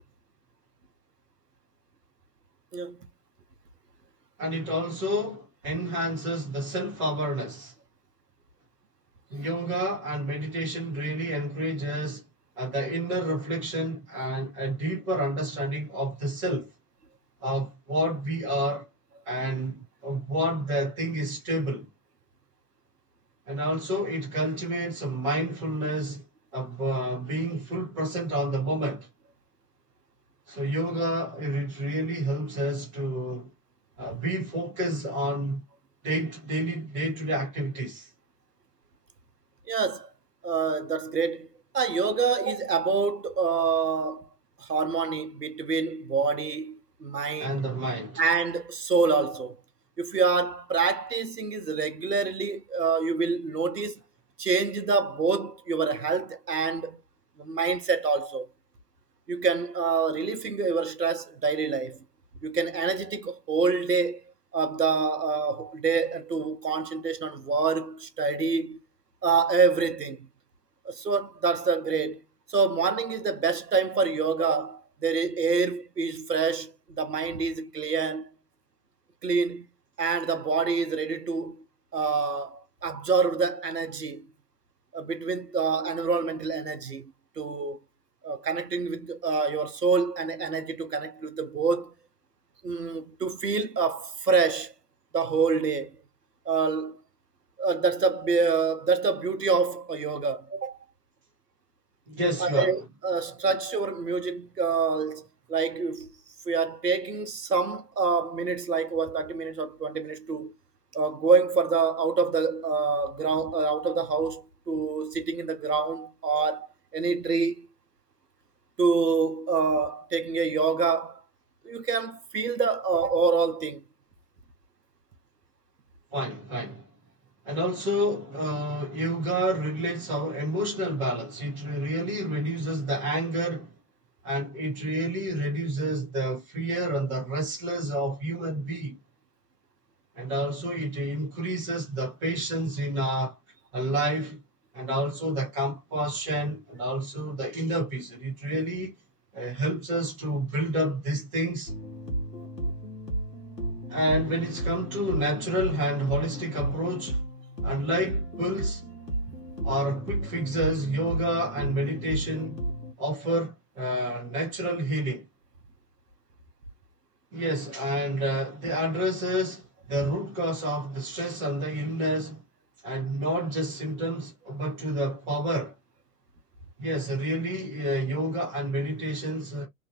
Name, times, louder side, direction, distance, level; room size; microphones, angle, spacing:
voice 1, 4.4-7.7 9.3-12.2 12.6-16.7 17.4-18.9 19.3-21.9 23.5-26.2 26.5-29.1 30.5-33.5 34.0-35.6 36.0-38.1 47.4-48.2 102.1-102.7 126.1-126.9 127.4-133.7 134.2-139.0 140.1-143.4 143.7-144.4 144.7-148.9 149.3-151.7 153.9-157.2 157.6-158.8 159.6-162.6 163.0-165.2 167.3-169.6 169.9-172.4 172.8-175.7 176.8-179.7, right 1 dB, 5° right, 0.4 m, -29 dB
voice 2, 39.7-40.1 40.4-41.5 41.7-44.3 44.6-47.6 48.2-49.6 50.0-54.0 54.4-57.0 57.4-58.5 59.3-62.0 62.4-64.2 64.5-68.8 69.2-70.3 70.8-72.2 72.5-78.3 79.2-79.6 80.0-81.6 81.9-84.2 84.9-87.1 87.4-87.8 88.2-91.9 92.6-94.7 95.1-95.9 96.5-97.0 97.6-100.8 102.4-106.1 106.5-110.5 110.9-116.7 116.9-117.7 118.8-121.2 121.6-123.8 159.3-159.4, right 5 dB, 85° right, 0.7 m, -26 dB
sound 1, 151.7-162.9, right 1 dB, 90° left, 1.2 m, -33 dB
2.8 x 2.4 x 2.7 m
figure-of-eight pair, 110°, 47 cm